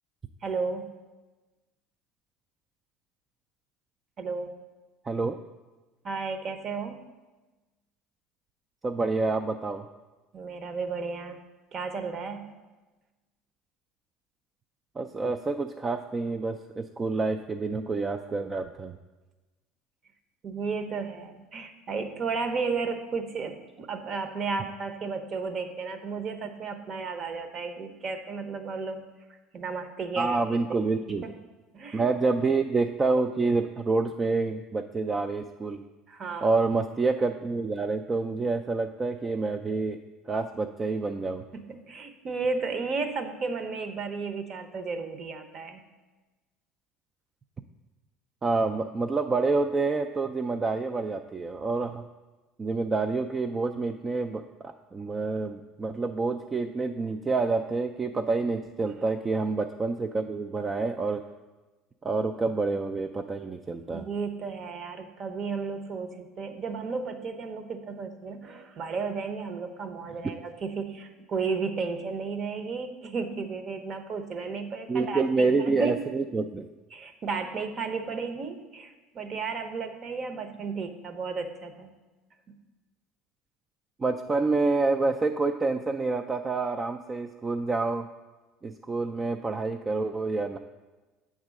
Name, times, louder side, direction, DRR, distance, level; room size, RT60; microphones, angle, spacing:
voice 1, 0.4-0.9 4.2-4.6 6.0-7.1 10.3-11.4 11.7-12.6 20.4-29.0 29.5-30.8 31.2-31.3 31.7-32.1 36.1-36.6 41.5-45.8 58.9-59.0 63.9-76.0 76.9-81.9 82.5-82.6, right 4 dB, 45° right, 8 dB, 0.8 m, -33 dB
voice 2, 5.0-5.4 8.8-9.9 15.0-19.0 30.2-31.3 31.9-35.8 36.4-40.0 40.3-41.4 48.4-52.0 52.6-61.2 62.0-64.1 74.9-76.7 84.0-88.1 88.6-90.6, right 3 dB, 25° right, 7 dB, 0.4 m, -28 dB
7.9 x 3.7 x 6.4 m, 1.2 s
hypercardioid pair, 80°, 0 cm